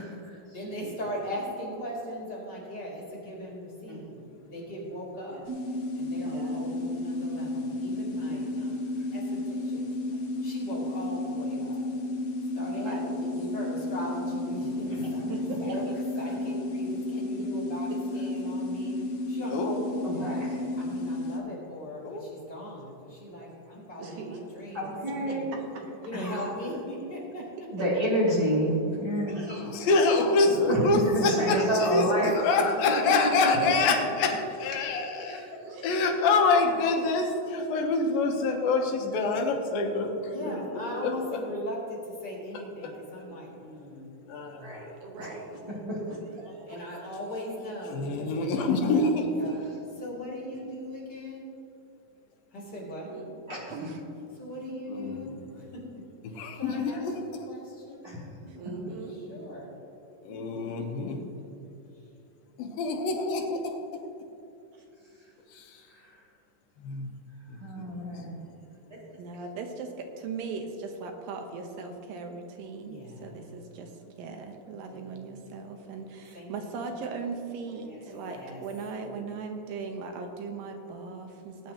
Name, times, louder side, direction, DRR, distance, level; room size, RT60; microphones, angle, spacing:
voice 1, 0.0-0.4 3.9-4.0 14.9-15.2 15.6-15.8 20.0-20.5 24.7-25.8 26.1-26.5 27.7-29.9 30.5-32.3 34.9-35.5 40.4-40.5 43.2-43.3 44.5-45.3 45.9-46.1 46.6-46.9 49.4-49.8 53.5-53.9 58.0-58.2 65.9-66.3 67.5-68.4 68.9-69.0 78.1-78.5, equal, 10° right, -6 dB, 2.3 m, -30 dB
voice 2, 0.5-5.4 5.9-9.9 10.4-11.8 12.5-15.2 15.6-15.8 16.2-20.5 20.8-25.5 26.0-27.5 29.8-30.2 31.2-33.9 40.3-44.1 46.7-49.6 49.9-51.5 52.5-53.1 54.4-55.8 56.3-58.1 58.4-58.5 59.3-59.7 60.3-61.1 72.8-73.6 74.9-75.4 76.3-76.8 78.3-78.6, equal, 30° left, -7 dB, 3.2 m, -39 dB
sound 1, 5.4-21.4, left 2 dB, 70° left, 0.9 m, -32 dB
voice 3, 6.2-6.7 8.2-8.8 12.8-13.3 15.3-15.6 17.4-17.5 24.0-24.4 24.8-25.6 27.7-27.8 31.4-31.8 33.7-34.2 35.6-36.1 40.6-40.8 45.0-45.6 46.1-47.1 52.7-53.3 58.5-59.2 60.6-60.7 68.3-68.5, right 4 dB, 70° right, 1 dB, 2.4 m, -42 dB
voice 4, 19.5-19.8 22.0-22.3 29.7-40.5 41.0-41.1 44.3-44.7 47.9-49.3 54.9-55.3 56.4-57.4 60.2-61.2 62.6-63.8 65.5-65.8 66.8-67.1 67.5-67.6 67.9-68.1, left 3 dB, 85° left, 3 dB, 2.9 m, -26 dB
voice 5, 69.2-73.9 74.2-81.7, right 4 dB, 85° right, 4 dB, 2.8 m, -38 dB
19.5 x 9.1 x 2.9 m, 2.8 s
omnidirectional pair, 4.0 m